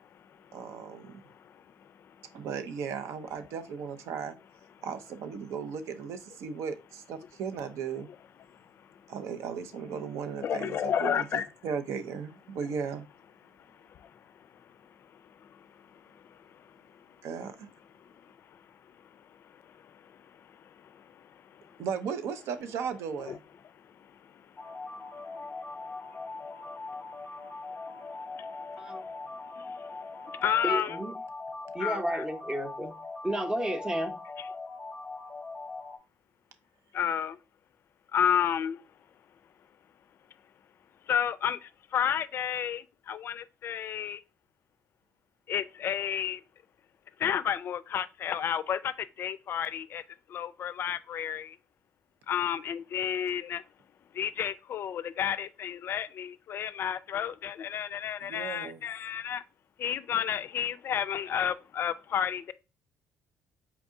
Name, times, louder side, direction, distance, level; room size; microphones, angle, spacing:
voice 1, 0.5-1.2 2.3-4.4 4.8-8.1 9.1-13.1 17.2-17.7 21.8-23.4 58.2-58.8, right 6 dB, 75° right, 0.6 m, -36 dB
voice 2, 10.4-11.5 13.9-14.1 15.4-15.7 16.2-16.7 19.9-20.0 20.4-21.8 23.3-23.4 24.9-25.5 25.8-29.2 29.6-31.0 31.8-32.3 36.9-37.4 38.1-38.8 41.1-44.2 45.5-46.4 47.2-50.0 50.3-51.6 52.3-53.6 54.1-59.4 59.8-62.5, left 9 dB, 55° left, 0.4 m, -32 dB
sound 1, 24.6-36.0, left 3 dB, 15° left, 0.8 m, -41 dB
voice 3, 30.6-31.1 31.7-33.0 33.2-34.1, right 1 dB, 15° right, 0.8 m, -32 dB
4.6 x 2.6 x 3.5 m
cardioid pair, 90°, 5 cm